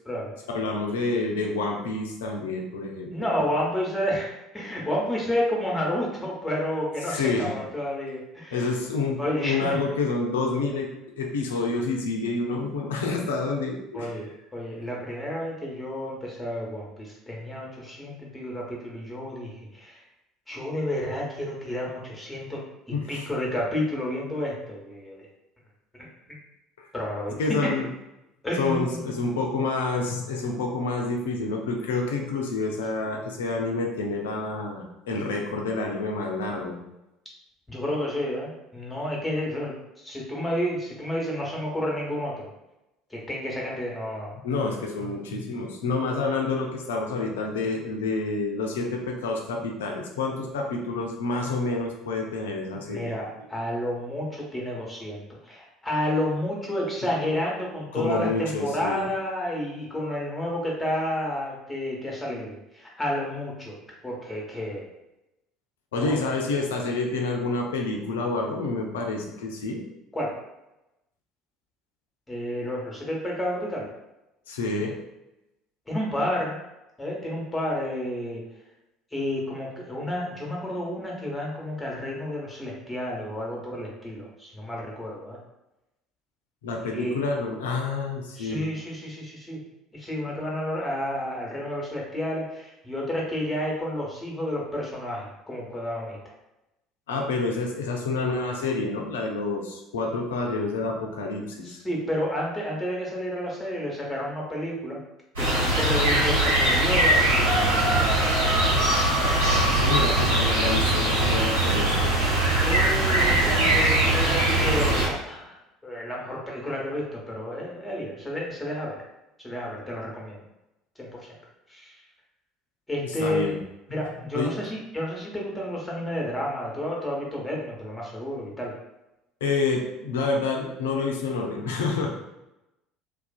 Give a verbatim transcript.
Francia. Hablamos de, de One Piece también, por ejemplo. No, One Piece es, One Piece es como Naruto, pero que no se acaba Sí, todavía. eso es un, un Oye, algo que son dos mil e- episodios y sigue y uno ¿hasta dónde? oye, oye, la primera vez que yo empecé a ver One Piece tenía ochocientos y pico de capítulos y yo dije, yo de verdad quiero tirarme ochocientos y pico de capítulos viendo esto. Y yo dije, pero me lo vi. Es que son, son, es un poco más, es un poco más difícil, ¿no? Creo, creo que inclusive esa, ese anime tiene la, el récord del anime más largo. Yo creo que sí, ¿eh? No, es que eh, si tú me, di- si tú me dices no se me ocurre ningún otro que tenga esa cantidad, no, no, no. No, es que son muchísimos. No más hablando de lo que estamos ahorita, el de, el de los siete pecados capitales. ¿Cuántos capítulos más o menos puede tener esa serie? Mira, a lo mucho tiene doscientos. A lo mucho exagerando con todas Como las mucho, sí. temporadas y, y con el nuevo que está que, que ha salido. A lo mucho, porque que Oye, ¿y no, sabes si esta serie tiene alguna película o algo? A mí me parece que sí. ¿cuál? Eh, los, los siete pecados capitales. Sí. Tiene un par, ¿eh? Tiene un par. Eh, eh, como que una, yo me acuerdo una que van como que al reino de los celestiales o algo por el estilo, si no mal recuerdo, ¿eh? La Y película, no. Ah, sí. sí, sí, sí, sí, sí, sí. Y sí, una que van a- a- al reino de los celestiales y otra que ya es con los hijos de los personajes, como protagonistas. Ah, pero esa es, esa es una nueva serie, ¿no? La de los cuatro caballeros del Apocalipsis. Sí, pero antes, antes de que saliera la serie le sacaron una película que son como diez episodios Mira, esa no la he visto, esa no me parece. Eh, yo, yo no digo eh, la mejor película que he visto, pero es, es bien, se, de- se deja ver, se deja ver, te la recomiendo, cien por ciento. Está Este, bien. mira, yo no sé Oye, si, yo no sé si te gustan los animes de drama, tú, tú has visto Death Note, lo más seguro y tal. eh, la verdad, no lo he visto en orden.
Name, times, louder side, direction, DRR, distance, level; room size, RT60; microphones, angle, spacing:
voice 1, 0.5-3.3 7.1-7.6 8.5-10.9 11.2-14.1 22.9-23.3 26.8-26.9 27.4-27.9 28.6-36.8 44.4-53.1 57.9-59.1 65.9-69.8 74.5-74.9 86.6-88.7 97.1-101.8 109.5-112.2 123.0-123.6 124.3-124.5 129.4-132.1, left 3 dB, 75° left, 1 dB, 0.4 m, -28 dB
voice 2, 3.1-8.6 9.2-9.8 13.9-20.0 20.5-22.6 23.1-25.3 26.0-26.4 26.9-27.7 28.4-29.2 37.7-39.7 40.0-42.3 43.1-44.3 52.9-63.7 64.0-64.9 66.0-66.2 70.1-70.3 72.3-73.9 75.9-76.6 77.0-78.4 79.1-85.4 86.9-87.2 88.4-89.6 89.9-96.2 101.6-105.0 105.4-108.9 112.6-115.6 115.8-119.0 119.4-120.4 121.0-121.1 121.7-121.9 122.9-123.6 123.9-128.7, left 1 dB, 10° left, -3 dB, 0.9 m, -31 dB
sound 1, 105.4-115.1, right 1 dB, 80° right, 1.1 m, -21 dB
2.4 x 2.2 x 2.3 m, 0.93 s
figure-of-eight pair, 60°, 0 cm